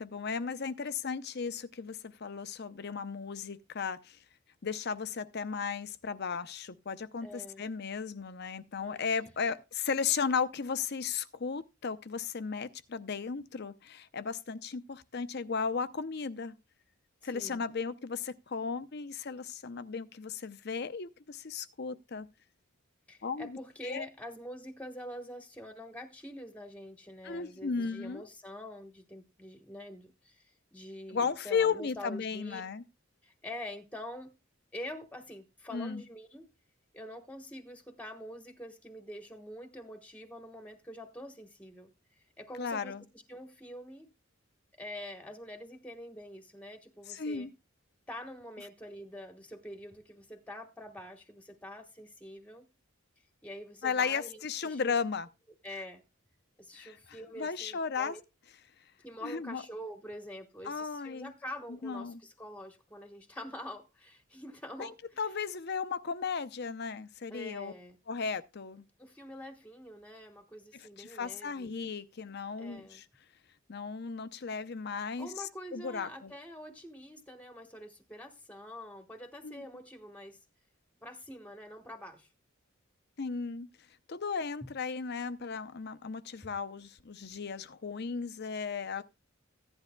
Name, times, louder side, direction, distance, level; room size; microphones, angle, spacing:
voice 1, 0.0-4.2 4.6-9.6 9.9-16.6 17.2-22.3 23.2-24.1 27.2-28.3 31.1-32.8 35.7-36.0 42.6-43.0 47.1-47.5 53.8-55.3 56.7-58.2 59.2-59.6 60.7-61.3 61.8-62.2 64.8-67.7 68.1-68.8 70.7-73.1 73.7-76.3 79.4-79.7 83.2-83.7 84.1-89.0, left 5 dB, 50° left, 0.6 m, -35 dB
voice 2, 7.2-7.7 8.8-9.0 17.2-17.6 23.1-32.6 33.2-34.3 34.7-36.5 36.9-41.9 42.4-44.1 44.8-47.5 48.1-52.7 53.4-54.9 55.6-56.0 56.6-58.2 59.0-65.2 67.3-68.0 69.0-71.7 72.6-73.0 75.2-80.4 81.0-82.3 86.4-86.5, left 1 dB, 5° left, 1.2 m, -46 dB
15.5 x 10.5 x 2.2 m
head